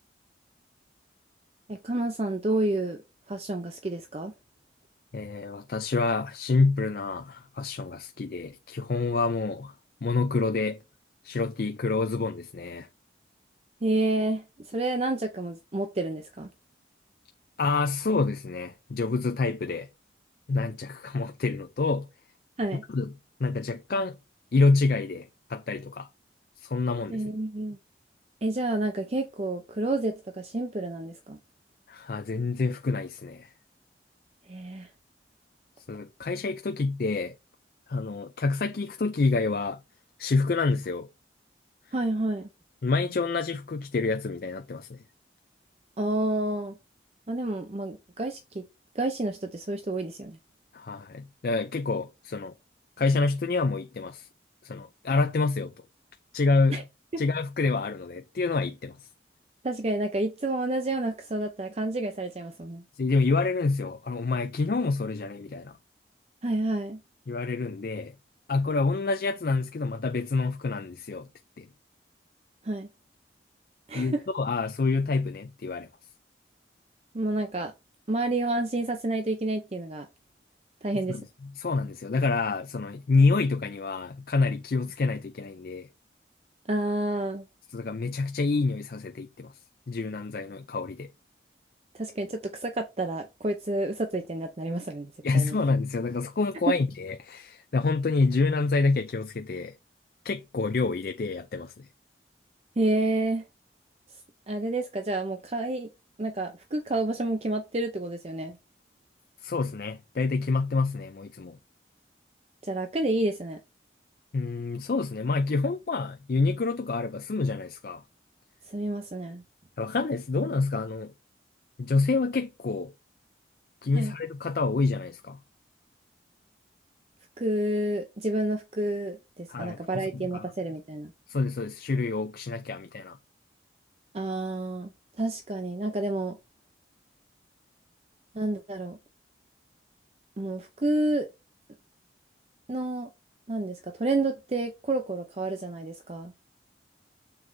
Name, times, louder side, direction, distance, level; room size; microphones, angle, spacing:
voice 1, 1.7-3.0 3.3-4.3 13.8-16.5 22.6-22.8 27.1-27.8 28.4-31.4 34.5-34.9 41.9-42.5 46.0-46.8 47.3-48.6 48.9-50.4 56.7-56.8 57.1-57.2 59.6-62.8 66.4-67.0 72.6-72.9 73.9-74.2 77.1-77.7 78.1-80.1 80.8-81.2 86.7-87.5 91.9-95.6 96.7-96.8 102.8-103.4 104.5-105.9 106.2-108.6 112.6-113.6 118.6-119.4 123.9-124.1 127.4-131.1 134.1-136.4 138.3-139.0 140.4-141.3 142.7-143.1 143.5-146.3, right 2 dB, 35° right, 0.6 m, -29 dB
voice 2, 5.1-9.7 10.0-10.8 11.2-12.9 17.6-19.9 20.5-22.1 22.9-23.1 23.4-24.2 24.5-26.1 26.6-27.2 31.9-33.5 35.9-37.3 37.9-39.8 40.2-41.1 42.8-45.0 50.7-52.5 53.0-54.3 54.6-55.7 56.3-56.8 57.2-59.1 63.0-65.8 67.3-68.1 68.5-71.3 71.6-71.7 73.9-75.9 81.1-85.9 87.7-89.5 89.9-91.1 95.2-99.8 100.2-101.9 109.4-111.6 114.3-118.0 119.8-121.1 121.8-122.9 123.8-125.4 129.5-130.5 131.3-133.2, left 3 dB, 55° left, 0.4 m, -27 dB
6.9 x 6.3 x 2.6 m
head